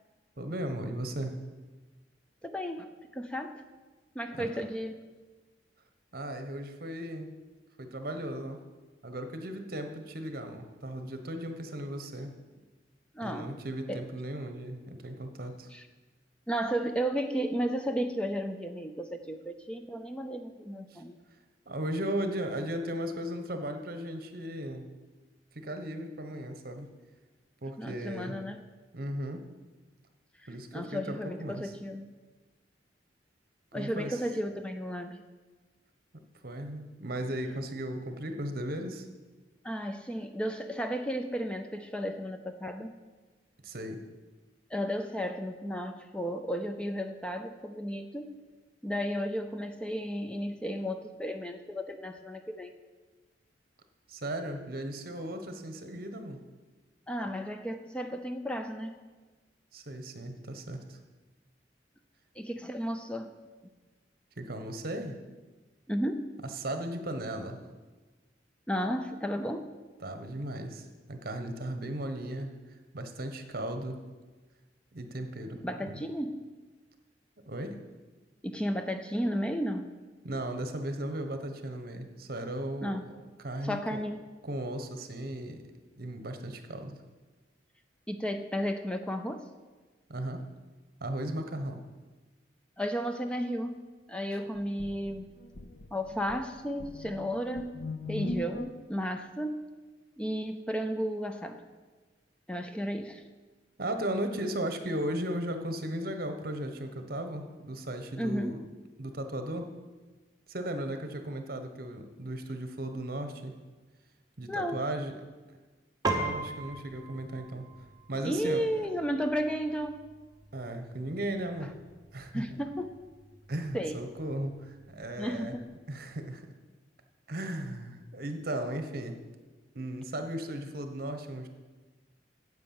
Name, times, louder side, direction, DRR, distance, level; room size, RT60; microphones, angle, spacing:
voice 1, 0.4-1.3 4.3-4.5 6.1-7.3 7.8-8.6 9.0-12.3 13.2-15.7 20.9-21.0 21.7-24.9 25.5-26.9 27.6-28.4 28.9-29.4 30.5-31.7 33.7-34.2 36.4-39.1 43.6-44.0 54.1-56.4 59.7-61.0 64.4-65.2 66.6-67.6 70.0-74.0 74.9-76.0 77.5-77.8 80.2-83.0 83.4-84.0 84.4-85.6 86.0-86.9 90.1-90.4 91.0-91.8 103.8-108.7 109.0-109.7 110.5-113.5 114.4-115.1 116.1-117.7 118.1-118.9 120.5-121.7 122.1-122.4 123.5-125.6 125.9-126.5 127.3-129.2 129.7-131.5, right 1 dB, 55° right, 6 dB, 1.2 m, -36 dB
voice 2, 2.4-3.6 4.1-5.0 13.1-13.6 13.9-14.1 15.7-15.8 16.5-21.2 27.8-28.6 30.4-32.1 33.7-35.2 39.6-42.9 44.7-48.4 48.8-52.7 57.1-59.1 62.4-63.4 65.9-66.4 68.7-69.7 75.6-76.5 78.4-79.9 82.8-83.0 83.6-84.2 88.1-89.5 92.8-95.3 95.9-99.8 100.2-101.6 102.5-103.2 108.2-108.7 114.5-114.9 118.2-120.1 121.6-121.7 122.3-123.1 123.7-124.0 125.2-125.8, equal, 5° left, 7 dB, 0.5 m, -33 dB
sound 1, 94.5-98.7, left 2 dB, 60° left, 0.8 m, -40 dB
Piano, 116.0-125.6, right 2 dB, 20° right, 1.2 m, -41 dB
9.6 x 7.8 x 7.6 m, 1.3 s
head